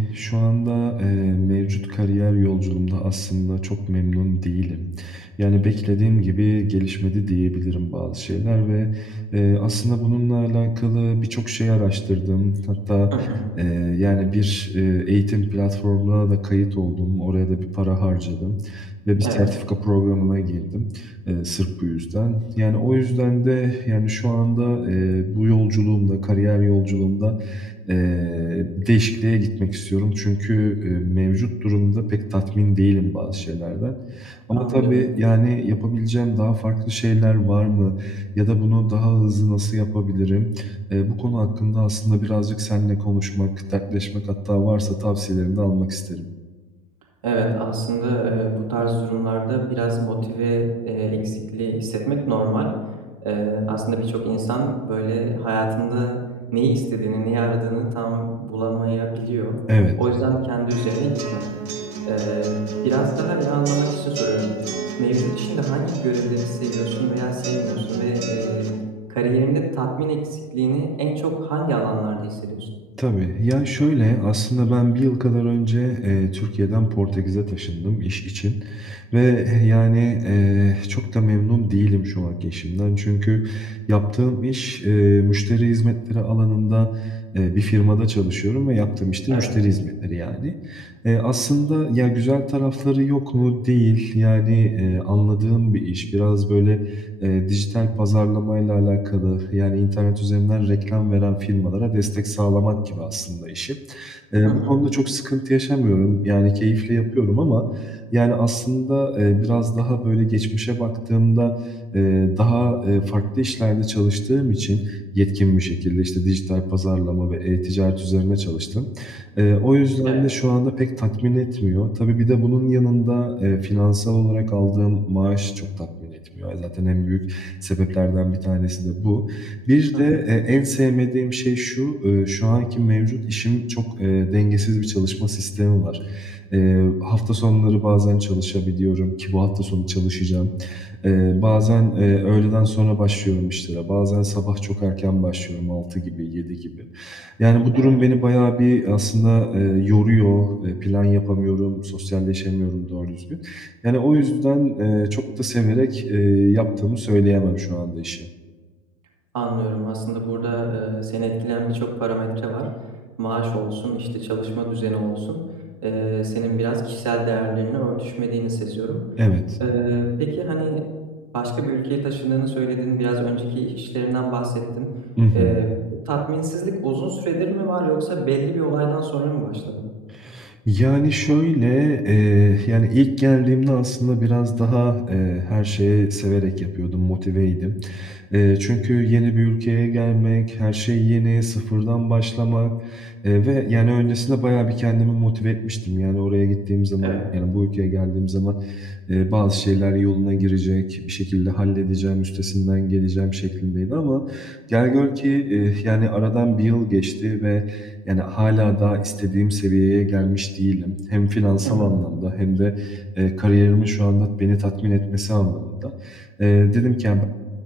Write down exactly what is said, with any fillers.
Şu anda, eee, mevcut kariyer yolculuğumda aslında çok memnun değilim. Yani beklediğim gibi gelişmedi diyebilirim bazı şeyler ve, eee, aslında bununla alakalı birçok şey araştırdım. Hatta, Hı hı. eee, yani bir, eee, eğitim platformuna da kayıt oldum. Oraya da bir para harcadım ve bir Evet. sertifika programına girdim, eee, sırf bu yüzden. Yani o yüzden de, yani şu anda, eee, bu yolculuğumda, kariyer yolculuğumda, eee, değişikliğe gitmek istiyorum. Çünkü, eee, mevcut durumda pek tatmin değilim bazı şeylerden. Ama tabii, Anlıyorum. yani yapabileceğim daha farklı şeyler var mı ya da bunu daha hızlı nasıl yapabilirim? Eee, bu konu hakkında aslında birazcık seninle konuşmak, dertleşmek hatta varsa tavsiyelerini de almak isterim. Evet, aslında, eee, bu tarz durumlarda biraz motive, eee, eksikliği hissetmek normal. Eee, aslında birçok insan, böyle, hayatında neyi istediğini, neyi aradığını tam bulamayabiliyor. O Evet. yüzden kendi üzerine gitme. Eee, biraz daha iyi anlamak için soruyorum. Mevcut işinde hangi görevleri seviyorsun veya sevmiyorsun ve, eee, kariyerinde tatmin eksikliğini en çok hangi alanlarda hissediyorsun? Tabii. Ya, şöyle, aslında ben bir yıl kadar önce, eee, Türkiye'den Portekiz'e taşındım iş için ve, eh, yani, eee, çok da memnun değilim şu anki işimden. Çünkü yaptığım iş, eee, müşteri hizmetleri alanında, eee, bir firmada çalışıyorum ve yaptığım iş de müşteri Evet. hizmetleri yani. Eee, aslında ya, güzel tarafları yok mu? Değil. Yani, eee, anladığım bir iş. Biraz böyle, eee, dijital pazarlamayla alakalı, yani internet üzerinden reklam veren firmalara destek sağlamak gibi aslında işim. Eee, Hı bu hı. konuda çok sıkıntı yaşamıyorum. Yani keyifle yapıyorum ama yani aslında, eee, biraz daha böyle geçmişe baktığımda, eee, daha, eee, farklı işlerde çalıştığım için yetkin bir şekilde, işte, dijital pazarlama ve e-ticaret üzerine çalıştım. Eee, o yüzden de Evet. şu anda pek tatmin etmiyor. Tabii bir de bunun yanında, eee, finansal olarak aldığım maaş çok tatmin etmiyor. Zaten en büyük sebeplerden bir tanesi de bu. Bir Hı de, hı. eee, en sevmediğim şey şu: Eee, şu anki mevcut işim çok, eee, dengesiz bir çalışma sistemi var. Eee, hafta sonları bazen çalışabiliyorum ki bu hafta sonu çalışacağım. Eee, bazen, eee, öğleden sonra başlıyorum işlere. Bazen sabah çok erken başlıyorum altı gibi, yedi gibi. Yani bu durum Evet. beni bayağı bir aslında, eee, yoruyor. Eee, plan yapamıyorum, sosyalleşemiyorum doğru düzgün. Yani o yüzden, eee, çok da severek, eee, yaptığımı söyleyemem şu anda işi. Anlıyorum. Aslında burada, eee, seni etkileyen birçok parametre var. Maaş olsun, işte, çalışma düzeni olsun. Eee, senin biraz kişisel değerlerinle örtüşmediğini seziyorum. Evet. Eee, peki, hani, başka bir ülkeye taşındığını söyledin, biraz önceki işlerinden bahsettin. Hı hı. Eee, bu tatminsizlik uzun süredir mi var yoksa belli bir olaydan sonra mı başladı? Yani, şöyle, eee, yani, ilk geldiğimde aslında biraz daha, eee, her şeyi severek yapıyordum, motiveydim. Eee, çünkü yeni bir ülkeye gelmek, her şey yeni, sıfırdan başlamak, eee, ve, yani, öncesinde bayağı bir kendimi motive etmiştim. Yani, oraya gittiğim zaman, Evet. yani, bu ülkeye geldiğim zaman, eee, bazı şeyler yoluna girecek, bir şekilde halledeceğim, üstesinden geleceğim şeklindeydi ama gel gör ki, eee, yani, aradan bir yıl geçti ve, yani, hâlâ daha istediğim seviyeye gelmiş değilim. Hem Hı finansal hı. anlamda hem de, eee, kariyerimin şu anda beni tatmin etmesi anlamında. Eee, dedim ki, yani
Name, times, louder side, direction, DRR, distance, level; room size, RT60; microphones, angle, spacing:
voice 1, 0.0-13.1 13.6-46.3 59.7-60.0 73.0-158.3 169.2-169.6 175.2-175.6 180.1-217.2, equal, ahead, 5 dB, 0.4 m, -20 dB
voice 2, 13.1-13.4 19.2-19.4 34.6-35.0 47.2-52.7 53.2-56.2 56.5-59.6 60.0-61.4 62.1-64.5 65.0-68.8 69.1-72.7 89.3-89.5 104.4-104.8 120.1-120.2 129.9-130.0 147.7-147.9 159.3-162.7 163.2-165.4 165.8-169.1 169.6-170.9 171.3-174.9 175.3-179.8 197.0-197.2 211.6-211.9, right 4 dB, 70° right, -1 dB, 2.0 m, -23 dB
sound 1, 60.7-68.7, right 5 dB, 35° right, 1.8 m, -30 dB
12.0 x 9.2 x 2.6 m, 1.4 s
figure-of-eight pair, 80°, 19 cm